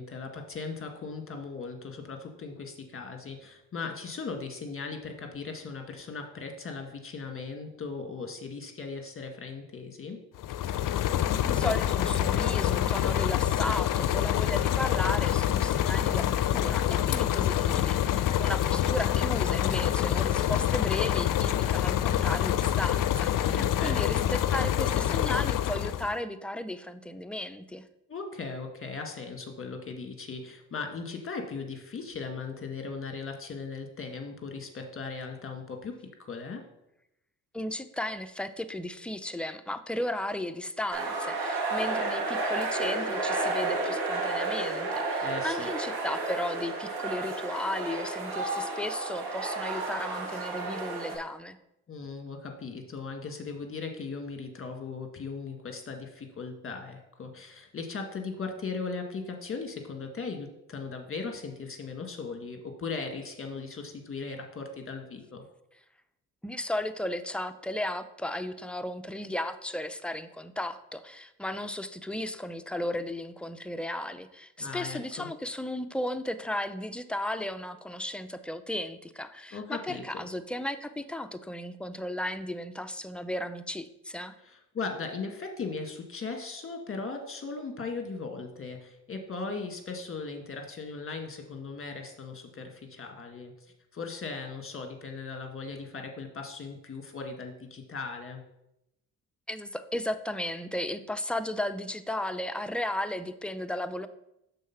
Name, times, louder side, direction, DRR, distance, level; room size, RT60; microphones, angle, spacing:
voice 1, 0.0-10.2 17.3-17.5 23.4-24.2 28.1-36.6 45.2-45.7 51.9-65.4 74.6-75.3 79.5-80.2 84.4-98.4, left 4 dB, 35° left, 4 dB, 1.5 m, -38 dB
sound 1, 10.3-26.1, left 11 dB, 55° left, 0.5 m, -26 dB
voice 2, 11.4-27.9 37.5-51.6 66.4-84.4 99.5-104.1, left 1 dB, 5° left, 10 dB, 0.5 m, -35 dB
sound 2, 40.9-51.2, right 3 dB, 65° right, 2.0 m, -31 dB
6.3 x 4.0 x 5.8 m, 0.84 s
supercardioid pair, 60°, 39 cm